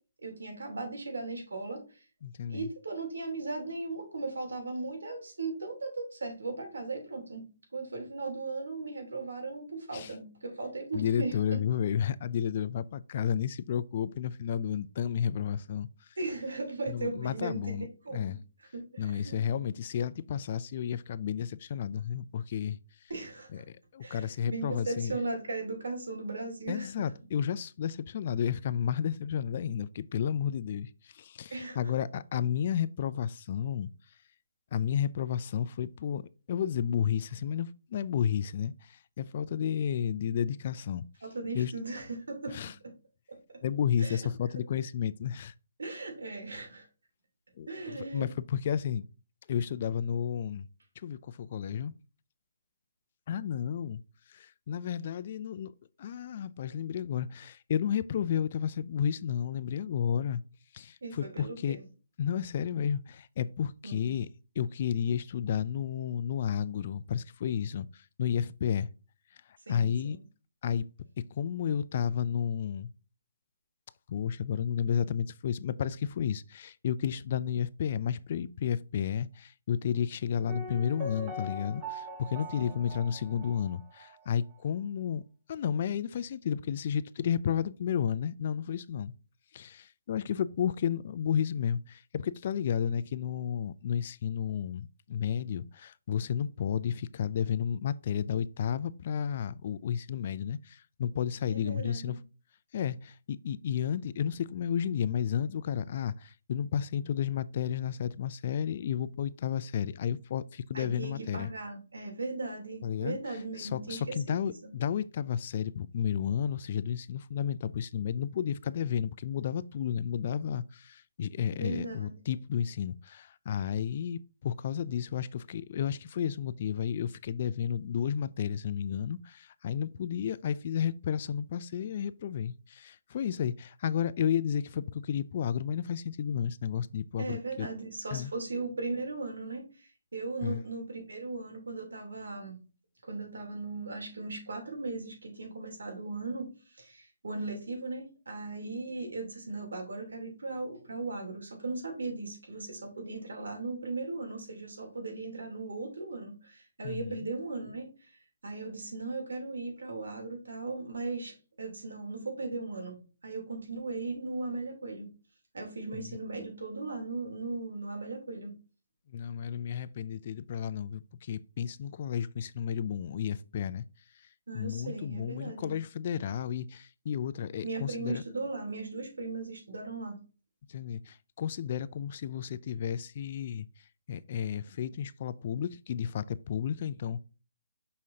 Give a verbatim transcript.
Eu tinha acabado de chegar na escola e, Entendi. tipo, eu não tinha amizade nenhuma, como eu faltava muito, aí eu disse, então tá tudo certo, vou para casa. Aí pronto, quando foi no final do ano, me reprovaram por falta, porque eu faltei muito mesmo. Diretora, viu, velho? A diretora vai pra casa, nem se preocupe, e no final do ano também reprovação. Mas Não, eu mas tá pensei, não tem bom. nem É. como. Não, isso é realmente, se ela te passasse, eu ia ficar bem decepcionado, viu? Porque é, o cara se Bem reprova assim. decepcionado com a educação do Brasil. Exato, eu já sou decepcionado, eu ia ficar mais decepcionado ainda, porque pelo amor de Deus. Agora, a, a minha reprovação, a minha reprovação foi por, eu vou dizer burrice assim, mas não, não é burrice, né? É falta de, de dedicação. Falta de Eu, est- estudo. não é burrice, é só falta de conhecimento, né? É. Mas foi porque assim, eu estudava no, deixa eu ver qual foi o colégio. Ah, não. Na verdade, não, não- ah, rapaz, lembrei agora. Eu não reprovei a oitava série por burrice, não, lembrei agora. E Foi foi pelo quê? porque, não, é sério mesmo, é Hum. porque eu queria estudar no, no agro, parece que foi isso, no I F P E. Sim, Aí, sim. aí, e como eu tava no, poxa, agora eu não lembro exatamente se foi isso, mas parece que foi isso. Eu queria estudar no I F P E, mas para ir pro I F P E, eu teria que chegar lá no primeiro ano, tá ligado? Porque eu não teria como entrar no segundo ano. Aí como, ah não, mas aí não faz sentido, porque desse jeito eu teria reprovado o primeiro ano, né? Não, não foi isso não. Eu acho que foi porque burrice mesmo. É porque tu tá ligado, né, que no, no ensino médio você não pode ficar devendo matéria da oitava para o, o ensino médio, né? Não pode sair, É digamos, do ensino. verdade. É, e, e, e antes, eu não sei como é hoje em dia, mas antes o cara, ah, eu não passei em todas as matérias na sétima série e eu vou para oitava série. Aí eu fo- fico Aí devendo tinha que matéria, pagar. É tá verdade. ligado? Verdade mesmo. Eu Só, tinha só que da, esquecido o- disso. da oitava série para o primeiro ano, ou seja, do ensino fundamental para o ensino médio, não podia ficar devendo, porque mudava tudo, né? Mudava é, é, o Verdade. tipo do ensino. Aí, por causa disso, eu acho que eu fiquei, eu acho que foi esse o motivo. Aí eu fiquei devendo duas matérias, se não me engano. Aí não podia, aí fiz a recuperação, não passei, aí reprovei. Foi isso aí. Agora, eu ia dizer que foi porque eu queria ir pro agro, mas não faz sentido não, esse negócio de ir pro É agro, porque eu... verdade. Só se É, fosse o primeiro ano, né? Eu, no, é, no primeiro ano, quando eu tava, quando eu tava no, acho que uns quatro meses que tinha começado o ano, o ano letivo, né? Aí eu disse assim, não, agora eu quero ir para o agro. Só que eu não sabia disso, que você só podia entrar lá no primeiro ano, ou seja, eu só poderia entrar no outro ano. Aí eu ia uhum, perder um ano, né? Aí eu disse, não, eu quero ir para o agro e tal, mas eu disse, não, não vou perder um ano. Aí eu continuei no Amélia Coelho. Aí eu fiz meu ensino médio todo lá no, no, no Amélia Coelho. não, mas eu não me arrependo de ter ido pra lá não, viu? Porque pense num colégio com ensino médio bom, o I F P E, né? Ah, eu Muito sei, é bom, muito verdade. colégio federal e, e outra, é, Minha prima considera, estudou lá, minhas duas primas estudaram lá. entende? Considera como se você tivesse é, é, feito em escola pública, que de fato é pública, então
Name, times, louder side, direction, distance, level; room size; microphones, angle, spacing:
voice 1, 0.2-1.8 2.5-7.5 7.7-11.3 16.2-18.3 18.7-19.4 23.1-23.6 24.0-27.1 31.5-31.8 41.2-42.6 43.3-43.4 44.0-44.2 45.8-46.9 47.7-48.3 61.0-61.8 63.8-64.1 69.7-70.2 82.5-82.8 101.5-102.1 110.7-114.7 121.6-122.2 137.2-142.6 143.0-165.1 165.5-168.5 174.5-175.7 177.6-180.2, right 3 dB, 90° right, 3.2 m, -37 dB
voice 2, 2.2-2.7 9.9-10.1 10.9-15.9 16.9-18.4 19.0-22.8 23.5-25.2 26.7-33.9 34.7-36.2 36.5-41.0 41.5-41.7 42.5-42.7 43.6-45.5 47.6-49.0 49.5-50.7 51.0-51.9 53.3-54.0 54.3-60.4 60.7-61.8 62.2-64.3 64.6-68.9 69.7-70.2 70.6-70.8 71.3-72.9 74.1-85.2 85.5-89.1 89.5-102.2 102.7-111.5 112.8-113.2 113.6-137.7 138.1-138.3 140.4-140.6 156.8-157.3 165.9-166.2 169.1-173.9 174.5-178.2 180.7-183.7 184.1-187.2, left 8 dB, 40° left, 0.3 m, -32 dB
Piano, 80.5-84.3 84.5-84.6, equal, 20° right, 1.2 m, -42 dB
6.3 x 5.5 x 2.8 m
hypercardioid pair, 165°, 0 cm